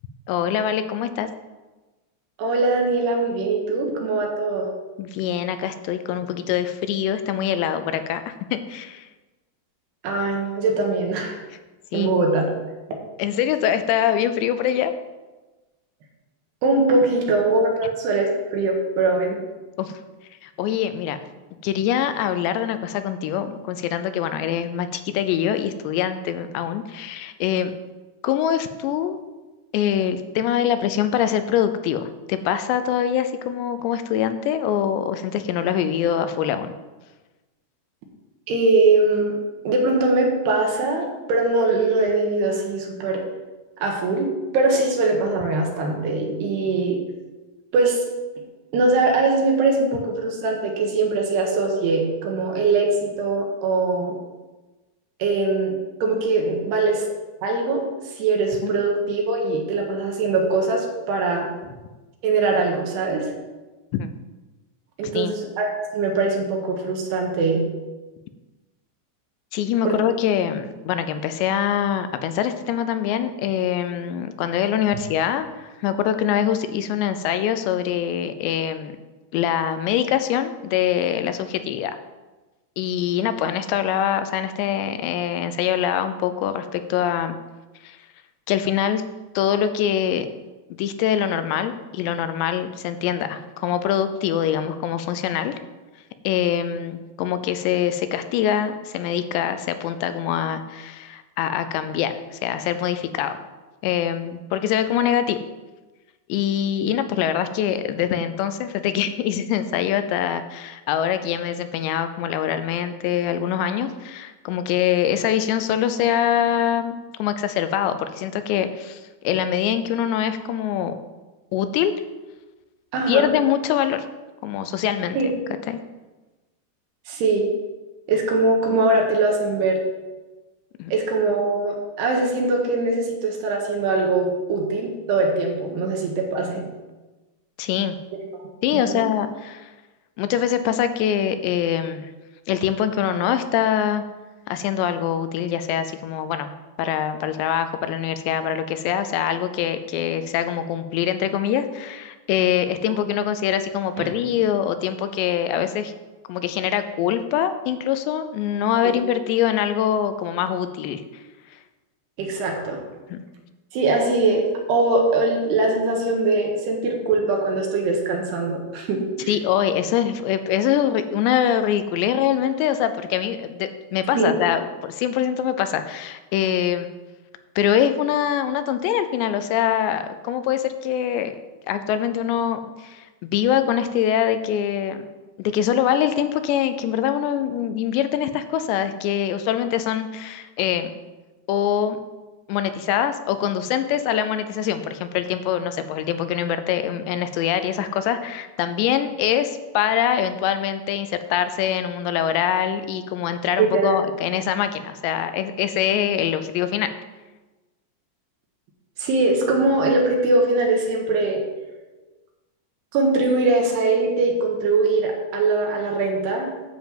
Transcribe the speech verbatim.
Hola, Vale, ¿cómo estás? Hola Daniela, muy bien. ¿Y tú? ¿Cómo va todo? Bien, acá estoy con un poquito de frío, está muy helado por acá. Ay, yo también, en Sí, Bogotá. ¿en serio está, está bien frío por allá? Un poquito, Bogotá suele ser frío, pero bueno. Uf. Oye, mira, quería hablar de una cosa contigo, considerando que, bueno, eres más chiquita que yo y estudiante aún. Eh, ¿cómo es tú eh, el tema de la presión para ser productivo? ¿Te pasa todavía así como, como estudiante o, o sientes que no lo has vivido a full aún? Em, de pronto me pasa, pero no lo he vivido así súper a full, pero sí suele pasarme bastante. Y pues, no sé, a veces me parece un poco frustrante que siempre se asocie como el éxito o em, como que vales algo si eres productivo y te la pasas haciendo cosas para generar algo, ¿sabes? Ujú. Sí. Entonces, a veces me parece un poco frustrante Sí, yo me porque, acuerdo que, bueno, que empecé a, a pensar este tema también em, cuando iba a la universidad. Me acuerdo que una vez us- hice un ensayo sobre em, la medicación de la subjetividad. Y nada, pues en esto hablaba, o sea, en este eh, ensayo hablaba un poco respecto a que al final todo lo que diste de lo normal y lo normal se entienda como productivo, digamos, como funcional, em, como que se, se castiga, se medica, se apunta como a, a- a cambiar, o sea, a ser modificado, em, porque se ve como negativo. Y, y no, pues la verdad es que desde entonces, desde que hice ese ensayo hasta ahora que ya me he desempeñado como laboralmente algunos años, como que esa visión solo se ha como exacerbado, porque siento que en la medida en que uno no es como útil, ajá, pierde mucho valor, como socialmente, sí, ¿cachai? sí, es como, como ahora te lo hacen ver. Es como, a veces siento que necesito estar haciendo algo útil todo el tiempo. No sé si te pase. Sí, sí, o Ujú. sea, muchas veces pasa que eh, el tiempo en que uno no está haciendo algo útil, ya sea así como, bueno, para, para el trabajo, para la universidad, para lo que sea, o sea, algo que, que sea como cumplir, entre comillas, eh, es tiempo que uno considera así como perdido o tiempo que a veces como que genera culpa incluso no haber Sí, invertido en algo como más útil. exacto. Sí, así, o, o la sensación de sentir culpa cuando estoy descansando. Sí, hoy, eso es, eh, eso es ri- una ridiculez realmente, o sea, porque a mí de- me pasa, o Sí, sea, por cien por ciento me pasa. Eh, pero es una, una tontera al final, o sea, ¿cómo puede ser que actualmente uno viva con esta idea de que, de que solo vale el tiempo que, que en verdad uno invierte en estas cosas, que usualmente son eh, o monetizadas o conducentes a la monetización? Por ejemplo, el tiempo, no sé, pues el tiempo que uno invierte en en estudiar y esas cosas también es para eventualmente insertarse en un mundo laboral y como entrar un poco literal. en esa máquina. O sea, es- ese es el objetivo final. Sí, es como el objetivo final es siempre contribuir a esa élite y contribuir a la, a la renta.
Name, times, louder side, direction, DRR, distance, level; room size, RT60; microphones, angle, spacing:
voice 1, 0.3-1.3 5.0-9.1 11.9-12.1 13.2-14.9 19.8-20.0 20.4-21.2 21.6-27.7 28.2-29.2 29.7-36.7 58.6-58.7 63.9-64.1 65.0-65.4 69.5-78.9 79.3-82.0 82.8-87.4 87.8-88.0 88.5-89.0 89.4-90.3 90.8-95.5 96.2-103.4 103.8-105.4 106.3-121.0 121.5-121.9 123.1-124.1 124.4-125.2 125.7-125.8 130.8-130.9 137.6-138.0 138.6-139.7 140.2-142.1 142.5-144.0 144.5-146.5 146.8-155.9 156.3-161.0 163.1-163.2 169.3-176.9 177.6-181.4 181.7-185.1 185.4-190.9 191.5-192.0 192.5-206.9, left 10 dB, 90° left, 10 dB, 2.9 m, -24 dB
voice 2, 2.4-4.7 10.0-11.4 11.9-12.5 16.6-19.4 38.5-39.4 39.7-43.2 43.8-44.3 44.5-47.0 47.7-48.0 48.7-54.2 55.2-57.0 57.4-57.8 58.2-61.5 62.2-63.3 65.0-67.6 69.9-70.0 122.9-123.3 125.2-125.3 127.1-127.5 128.1-129.8 130.9-136.6 138.7-139.1 154.0-154.1 158.8-159.0 162.2-162.8 163.7-164.4 164.7-169.3 174.2-174.4 203.6-204.0 209.0-211.4 212.9-216.5, right 3 dB, 75° right, 1 dB, 3.5 m, -21 dB
10.0 x 5.2 x 7.5 m, 1.2 s
omnidirectional pair, 4.9 m